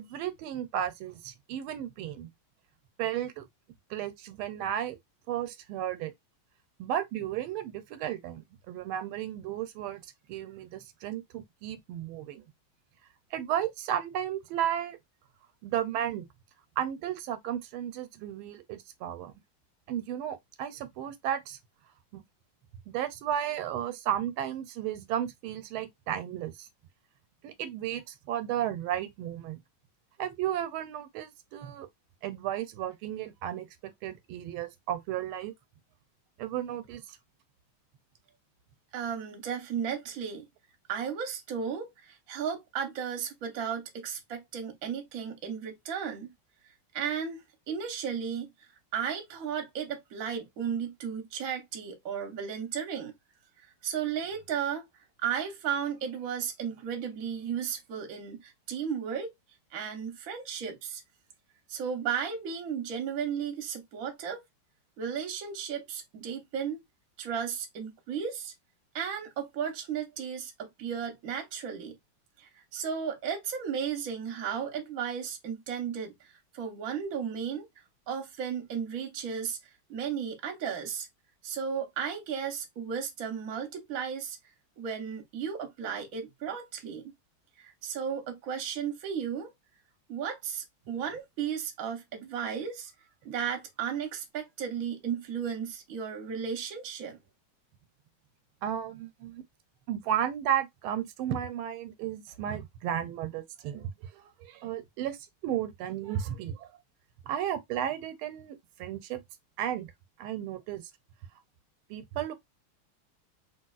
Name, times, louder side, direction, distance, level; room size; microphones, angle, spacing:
voice 1, 0.0-2.3 3.0-3.5 3.9-5.0 5.3-6.1 6.8-10.0 10.3-12.4 13.3-15.0 15.6-16.3 16.8-19.3 19.9-21.6 22.1-22.2 22.9-26.7 27.4-29.6 30.2-31.9 32.2-35.5 36.4-37.2 98.6-99.4 99.9-105.2 105.4-106.7 107.3-109.2 109.6-109.9 110.2-110.9 111.9-112.3, right 10 dB, 90° right, 1.4 m, -34 dB
voice 2, 38.9-40.5 40.9-46.3 46.9-53.1 53.6-54.9 55.2-59.3 59.7-61.0 61.7-64.4 65.0-66.8 67.2-68.5 68.9-72.0 72.4-77.7 78.1-79.6 79.9-81.1 81.4-84.4 84.8-87.1 87.6-89.5 90.1-92.9 93.2-97.2, right 7 dB, 60° right, 1.0 m, -34 dB
3.1 x 2.8 x 2.3 m
omnidirectional pair, 2.3 m